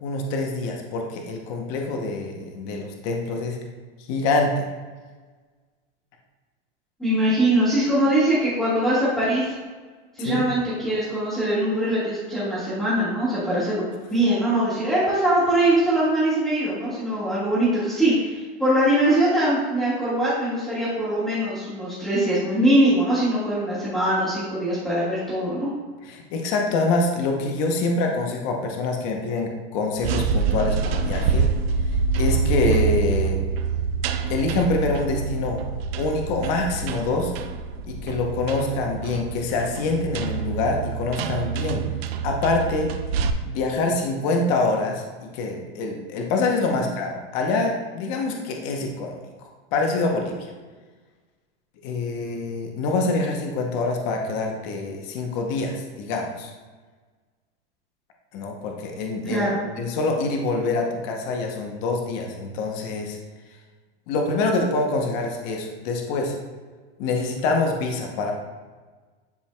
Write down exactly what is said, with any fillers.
Unos tres días, porque el complejo de de los templos es gigante. Me imagino. Sí, es como dice que cuando vas a París, si Sí, realmente quieres conocer el Louvre, le tienes que echar una semana, ¿no? O sea, para hacerlo bien, ¿no? No decir, he pasado por ahí, he visto la Mona Lisa y me he ido, ¿no? Sino algo bonito. Entonces, sí, por la dimensión de, de Angkor Wat me gustaría por lo menos unos tres días, muy mínimo, ¿no? Si no fuera una semana o cinco días para ver todo, ¿no? exacto. Además, lo que yo siempre aconsejo a personas que me piden consejos puntuales para viajes es que elijan primero un destino único, máximo dos, y que lo conozcan bien, que se asienten en el lugar y conozcan bien. Aparte, viajar cincuenta horas y que el, el pasaje es lo más caro. Allá, digamos que es económico, parecido a Bolivia. Eh, no vas a viajar cincuenta horas para quedarte cinco días, digamos, ¿no? Porque el, el- Claro. el solo ir y volver a tu casa ya son dos días. Entonces, lo primero que te puedo aconsejar es eso. Después, necesitamos visa para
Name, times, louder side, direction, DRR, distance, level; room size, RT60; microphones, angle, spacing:
voice 1, 0.0-3.6 4.1-4.6 10.2-10.4 26.1-31.5 32.2-33.4 34.3-35.6 36.0-37.3 37.9-41.8 42.2-42.9 43.4-49.2 49.7-50.3 51.8-56.5 58.3-59.5 59.8-63.2 64.1-66.3 67.0-68.3, left 3 dB, 30° left, 2 dB, 0.7 m, -25 dB
voice 2, 7.0-9.5 10.2-13.8 14.1-25.7 46.7-46.8 59.2-59.6, right 1 dB, ahead, -13 dB, 1.3 m, -22 dB
sound 1, 30.0-43.3, right 5 dB, 90° right, 0.6 m, -26 dB
10.5 x 4.5 x 2.2 m, 1.4 s
supercardioid pair, 180°, 30 cm